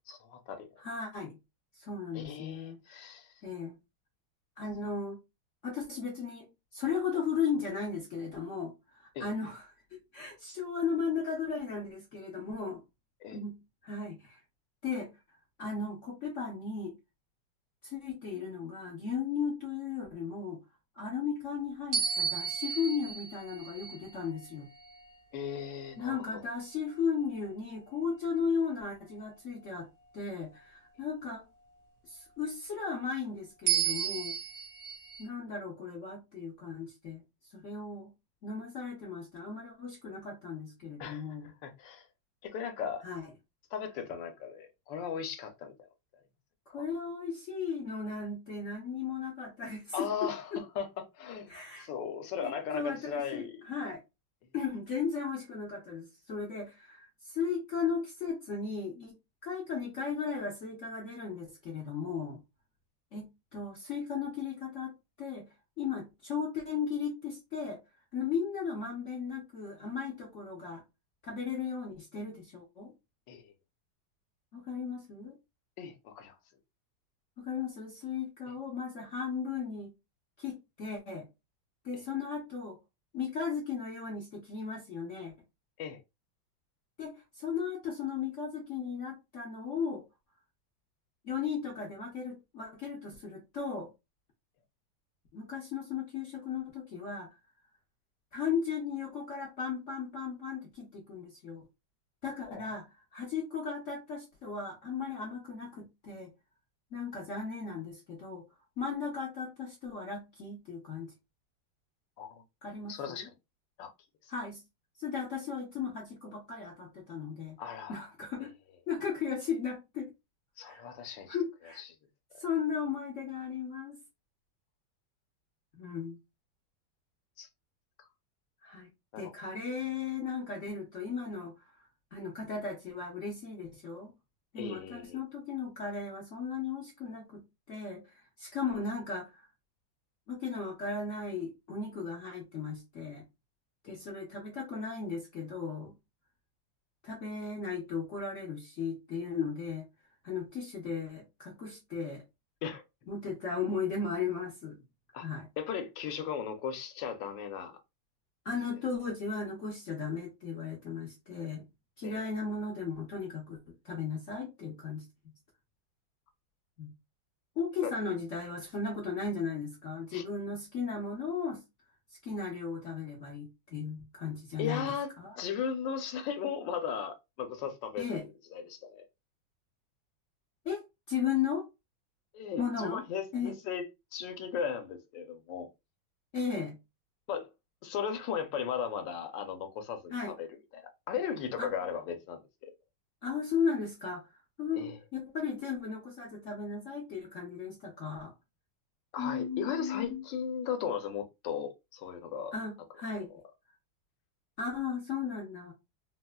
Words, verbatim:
そのあたりの。はい。そうなんですええね。ええ。あの、私別にそれほど古いんじゃないんですけれども、ええ、あの、昭和の真ん中ぐらいなんですけれども、ええ、うん、はい。で、あの、コッペパンについているのが牛乳というよりも、アルミ缶に入った脱脂粉乳みたいなのがよく出たんですよ。ええ、ななんかるほど。脱脂粉乳に紅茶のような味がついてあって、なんかすうっすら甘いんですけれども、なんだろうこれはっていう感じで、それを飲まされてました。あんまり美味しくなかったんですけれども、逆になんか、はい。食べてた中で、これは美味しかったみたいなのってありませんこれか？美味しいのなんて何にもなかったです。ああーそう、それはなかな結構か辛私、い。はい。うん全然美味しくなかったです。それで、スイカの季節にいっかいかにかいぐらいはスイカが出るんですけれども、えっと、スイカの切り方って、今、頂点切りってして、あの、みんながまんべんなく甘いところが食べれるようにしてるでしょええ、わかりますええ、わかります。わかりますスイカええ、をまず半分に切って、で、ええ、その後、三日月のようにして切りますよね。ええ、で、その後、その三日月になったのをよにんとかで分ける、分けるとすると、昔のその給食の時は、単純に横からパンパンパンパンって切っていくんですよ。だかあら、端っこが当たった人はあんまり甘くなくって、なんか残念なんですけど、真ん中当たった人はラッキーっていう感じ。わあ、かりますそれは確かにラッキーですね。はい。それで私はいつも端っこばっかり当たってたので、あら、なんか、ええ、なんか悔しいなって、それは確かにちょっと悔しいですそね。んな思い出があります。うん。そっか。はい。で、なの、カレーなんか出ると、今の、あの方たちは嬉しいでしょでも私のええ、時のカレーはそんなに美味しくなくって、しかもなんか、わけのわからないお肉が入ってまして、で、ええ、それ食べたくないんですけど、食べないと怒られるしっていうので、あの、ティッシュで隠して持ってた思い出もあります。あ、はい。やっぱり給食はもう残しちゃダメなあの当時ですか？時は残しちゃダメって言われてまして、ええ、嫌いなものでもとにかく食べなさいっていう感じでした。うん、オーケーさんの時代はそんなことないんじゃないですか自分の好きなものを好きな量を食べればいいっていう感じじゃいないですやー、か自分の時代もまだ残さず食べええ。る時代でしたね。え、自分のええ、自分はものを平、平え、成中期ぐらいなんですけれども、ええ、まあ、それでもやっぱりまだまだ、あの、残さずに食はい。べるみたいな。アレルギーとかがあれあ、ば別なんですけれど。あ、そうなんですか。うん、ええ、やっぱり全部残さず食べなさいっていう感じでしたかうーはい。意外と最ん。近だと思いますよ。もっと、そういうのがあ、なくなっはい。たのは。ああ、そうなんだ。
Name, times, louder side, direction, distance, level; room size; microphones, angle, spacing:
voice 1, 0.0-0.7 2.1-3.3 9.1-9.3 13.2-13.4 25.3-26.4 41.0-42.1 42.4-43.0 43.7-45.7 49.9-50.9 51.1-51.5 51.8-53.6 73.3-73.5 75.8-76.3 78.5-78.6 81.9-82.0 85.8-86.0 102.5-102.7 112.2-112.4 112.9-113.3 113.8-113.9 114.2-114.3 117.6-118.1 120.6-121.4 121.8-121.9 127.4-127.5 129.1-129.3 134.6-135.2 143.9-144.0 152.6-152.8 155.1-155.3 155.6-157.8 162.0-162.2 167.8-167.9 170.1-170.2 174.6-175.1 175.4-179.0 182.3-183.9 184.1-185.7 187.3-187.5 187.8-190.5 190.7-192.7 194.8-195.0 199.1-202.5, left 7 dB, 75° left, 1.3 m, -37 dB
voice 2, 0.8-1.4 1.8-3.0 3.4-3.8 4.6-5.2 5.6-9.6 9.9-12.8 13.3-14.4 14.8-15.1 15.6-16.9 17.8-20.6 21.0-24.7 26.0-29.9 30.1-31.4 32.0-34.4 35.2-37.2 37.5-38.1 38.4-41.5 43.0-43.3 46.7-50.6 51.5-51.9 52.4-54.0 54.5-59.2 59.4-62.4 63.1-65.5 65.8-67.8 68.1-70.8 71.2-72.9 74.5-75.4 77.4-79.9 80.4-81.3 81.8-82.8 83.1-85.3 87.0-90.1 91.2-93.9 95.3-97.3 98.3-101.7 102.2-102.9 103.1-106.3 106.9-108.4 108.8-111.1 112.6-113.3 114.3-114.6 115.0-117.6 117.9-118.5 118.9-120.1 120.6-120.8 121.3-121.8 122.4-124.0 125.7-126.2 128.6-128.9 129.2-131.5 132.1-134.1 134.5-137.4 137.7-138.0 138.4-139.5 140.3-143.2 143.9-145.9 147.0-149.9 150.2-152.2 153.1-154.8 155.2-155.5 158.4-161.6 162.0-165.0 166.8-166.9 167.6-171.6 172.2-175.3 178.0-178.3 180.6-180.8 181.1-181.7 182.6-183.0 183.3-183.5 186.3-186.8 190.1-190.4 191.6-191.7 193.2-194.2 194.6-198.3 199.2-200.2 202.5-203.3 204.6-205.7, left 6 dB, 60° left, 0.8 m, -36 dB
sound 1, 21.9-26.6 27.2-27.5 33.7-35.3, right 8 dB, 60° right, 1.2 m, -34 dB
4.1 x 2.0 x 2.2 m
omnidirectional pair, 2.1 m